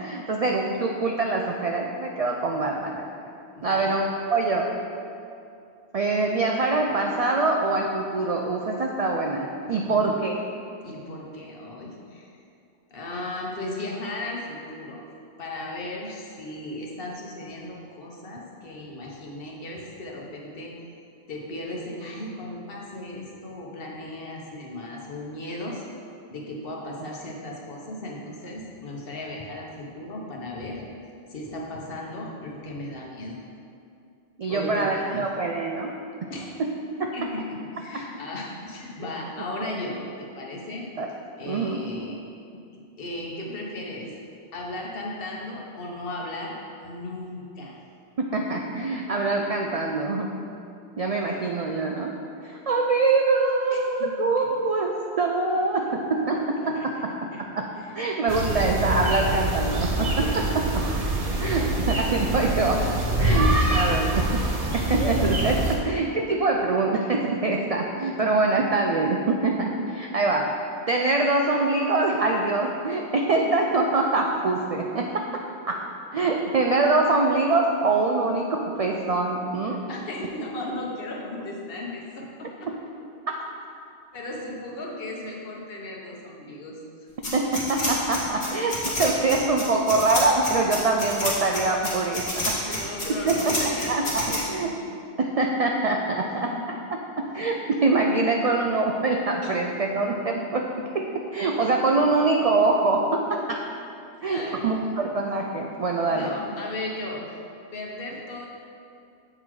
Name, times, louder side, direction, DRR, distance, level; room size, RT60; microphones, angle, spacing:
voice 1, 0.0-3.1 3.6-4.0 4.3-4.7 5.9-10.4 27.0-27.1 34.4-35.9 36.2-36.3 36.6-36.7 37.0-37.1 41.0-41.1 41.5-41.8 48.2-50.4 51.0-52.1 52.4-57.1 57.4-57.7 57.9-60.9 61.4-62.9 63.2-64.4 64.7-70.5 70.9-75.4 75.7-75.9 76.1-79.8 87.3-92.8 93.3-93.6 93.9-94.2 94.5-94.7 95.2-103.7 104.2-106.3, right 3 dB, 70° right, 1 dB, 0.3 m, -24 dB
voice 2, 3.5-3.9 9.8-10.2 10.8-12.3 12.9-15.0 15.4-20.7 21.3-25.8 26.3-30.8 31.3-33.4 34.5-35.2 36.3-36.5 37.0-40.9 41.4-42.2 42.7-44.1 44.5-46.6 46.8-47.8 53.7-54.1 54.4-54.5 56.6-57.0 57.3-57.4 57.7-58.1 59.0-59.5 59.7-59.8 62.0-62.2 63.3-63.7 79.7-82.7 84.1-86.8 87.2-87.5 92.4-94.8 96.3-96.6 99.4-99.5 104.2-104.8 106.1-107.3 107.7-108.5, left 1 dB, 55° left, -1 dB, 1.1 m, -36 dB
sound 1, 58.3-65.8, right 1 dB, 40° right, 0.7 m, -25 dB
sound 2, 87.2-94.4, left 1 dB, 90° left, 2.0 m, -28 dB
7.7 x 3.9 x 4.7 m, 2.5 s
omnidirectional pair, 1.2 m